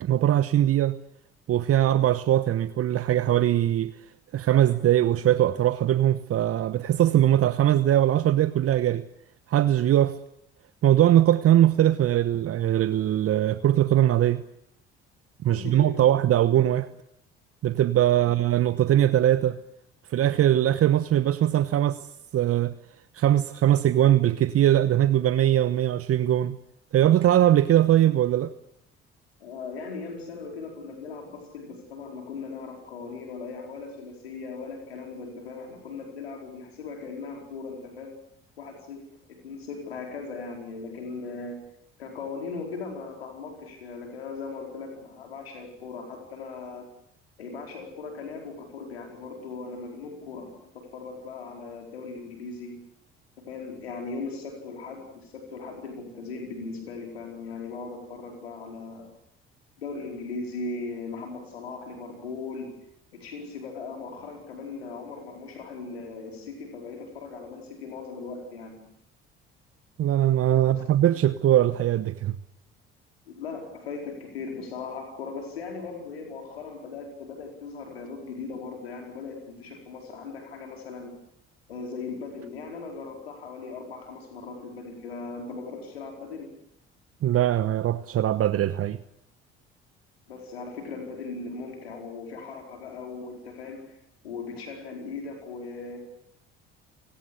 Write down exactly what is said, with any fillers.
عبارة عشرين دقيقة، وفيها أربع أشواط، يعني كل حاجة حوالي خمس دقايق وشوية وقت راحة بينهم، فبتحس أصلا بمتعة الخمس دقايق والعشر دقايق كلها جري، محدش بيقف. موضوع النقاط كمان مختلف غير ال... غير ال... كرة القدم العادية، مش بنقطة واحدة أو جون واحد، ده بتبقى نقطتين يا تلاتة. في الآخر آخر ماتش ميبقاش مثلا خمس آه، خمس خمس أجوان بالكتير، لا ده هناك بيبقى مية ومية وعشرين جون. هي برضه تلعبها قبل كده طيب ولا لأ؟ آه يعني ايام الثانوي كده كنا بنلعب باسكت، بس طبعا ما كنا نعرف قوانين ولا اي ولا ثلاثيه ولا الكلام ده، انت فاهم، احنا كنا بنلعب وبنحسبها كانها كوره، انت فاهم، واحد صفر اتنين صفر هكذا يعني. لكن آه، كقوانين وكده ما تعمقتش فيها. لكن انا زي ما قلت لك أنا بعشق الكوره، حتى انا يعني بعشق الكوره كلاعب وكفرجه يعني. برضه انا مجنون كوره، بتفرج بقى على الدوري الانجليزي، أنت فاهم، يعني يوم السبت والحد، السبت والحد الممتازين بالنسبه لي، فاهم يعني. بقعد اتفرج بقى على الدوري الانجليزي، محمد صلاح، ليفربول، تشيلسي بقى مؤخرا كمان، عمر مرموش راح ال- السيتي، فبقيت اتفرج على مان سيتي معظم الوقت يعني. لا أنا ما حبيتش الكورة الحقيقة قد كده. لا فايتك كتير بصراحه في الكوره، بس يعني برضه ايه، مؤخرا بدات بدات تظهر رياضات جديده برضه يعني، بدات تنتشر في مصر. عندك حاجه مثلا آه، زي البادل، يعني انا جربتها حوالي اربع خمس مرات البادل كده. انت ما جربتش تلعب بادل؟ لا ما جربتش ألعب بدل الحقيقة. بس على فكرة البدل ممتع وفي حركة بقى، وانت فاهم، وبتشغل ايدك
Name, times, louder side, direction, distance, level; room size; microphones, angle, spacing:
voice 1, 0.0-1.0 1.5-3.9 4.3-9.0 9.5-10.2 10.8-14.4 15.4-16.9 17.6-19.6 20.1-22.0 22.3-22.7 23.1-26.6 26.9-28.5 70.0-72.3 87.2-89.0, right 12 dB, 50° right, 1.1 m, -21 dB
voice 2, 15.4-16.1 18.2-18.3 29.4-38.1 38.6-39.0 39.3-41.6 42.0-46.9 47.4-52.8 53.4-59.1 59.8-62.7 63.1-68.8 70.6-71.2 73.3-81.1 81.7-86.5 90.3-94.0 94.2-96.0, left 4 dB, 85° left, 4.7 m, -38 dB
29.0 x 18.0 x 8.2 m
hypercardioid pair, 55°, 30 cm